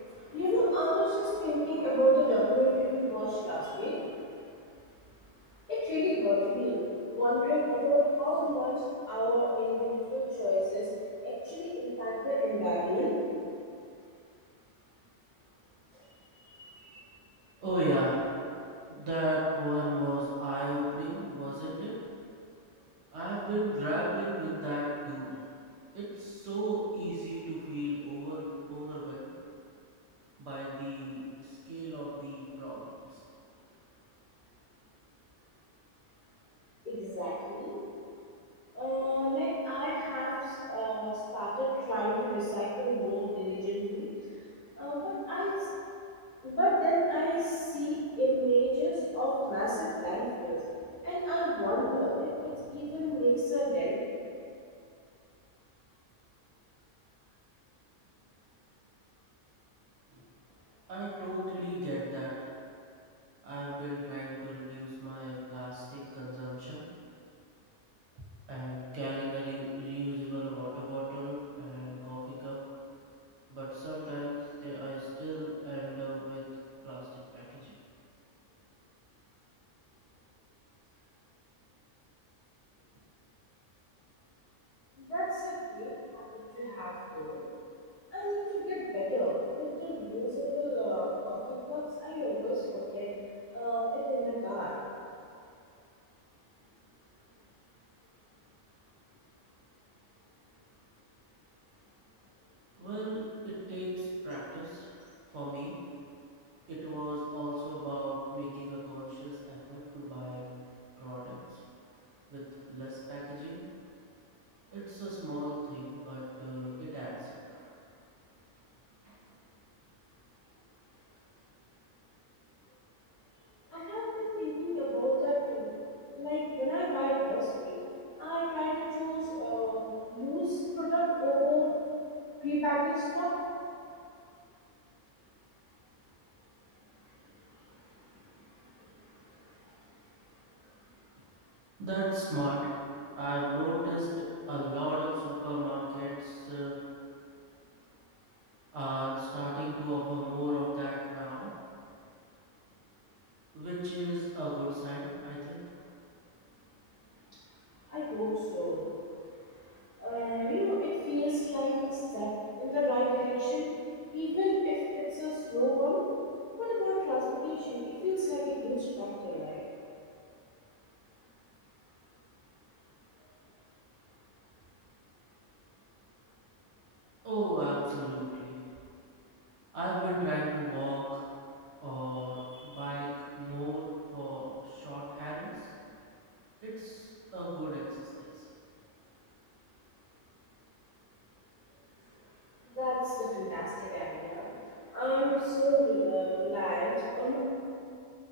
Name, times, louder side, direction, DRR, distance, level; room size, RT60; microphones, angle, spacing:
voice 1, 0.3-3.9 5.7-6.8 7.1-8.7 9.1-10.9 11.2-13.1 16.9-17.0 36.8-37.8 38.7-44.1 44.8-45.5 46.4-50.6 51.0-54.0 85.0-86.2 86.5-87.4 88.1-93.1 93.5-94.7 123.7-125.7 126.1-127.8 128.2-131.7 132.4-133.3 157.9-158.8 160.0-162.3 162.6-163.7 164.1-166.0 166.6-169.6 182.5-182.8 192.7-194.5 194.9-197.3, equal, 45° left, -12 dB, 0.8 m, -30 dB
voice 2, 17.6-18.3 18.9-22.0 23.1-25.3 25.9-29.3 30.4-33.2 60.1-60.2 60.9-62.5 63.4-66.8 68.5-72.6 73.5-76.5 76.8-77.8 102.8-104.9 105.3-105.7 106.7-110.5 111.0-111.6 112.3-113.7 114.7-117.6 119.0-119.1 141.8-142.8 143.2-146.8 148.7-151.5 153.5-155.6 177.2-178.6 179.7-181.3 181.8-183.1 183.3-185.7 186.6-188.5, right 1 dB, 65° right, -7 dB, 0.8 m, -36 dB
2.4 x 2.3 x 2.4 m, 2.4 s
omnidirectional pair, 1.3 m